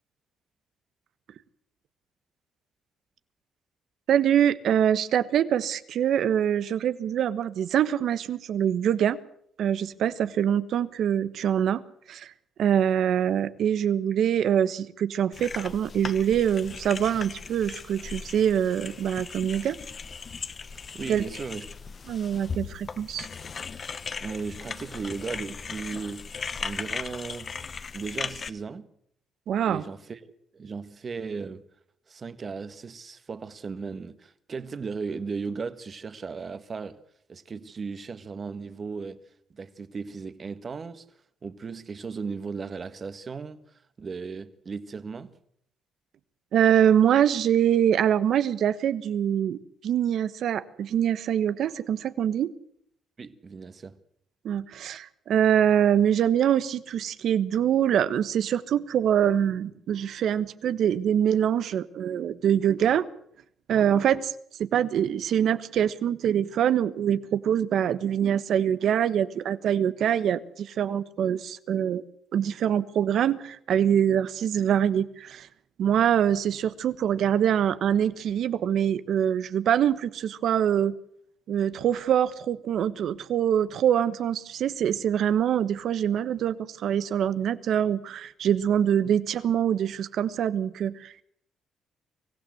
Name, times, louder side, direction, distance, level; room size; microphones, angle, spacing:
voice 1, 4.1-9.2 9.6-11.8 12.1-12.3 12.6-19.8 21.1-21.2 22.1-23.3 29.5-29.8 46.5-52.5 54.4-63.1 63.7-72.0 72.3-75.5 75.8-80.9 81.5-91.2, right 9 dB, 70° right, 1.3 m, -24 dB
sound 1, 15.3-28.5, left 5 dB, 40° left, 1.2 m, -38 dB
voice 2, 20.9-21.7 24.2-26.3 26.6-27.5 27.9-28.9 29.6-30.2 30.5-31.6 32.1-37.0 37.3-39.2 39.5-45.4 53.2-54.0, right 5 dB, 40° right, 1.7 m, -36 dB
24.5 x 16.0 x 7.9 m
cardioid pair, 90°, 0 cm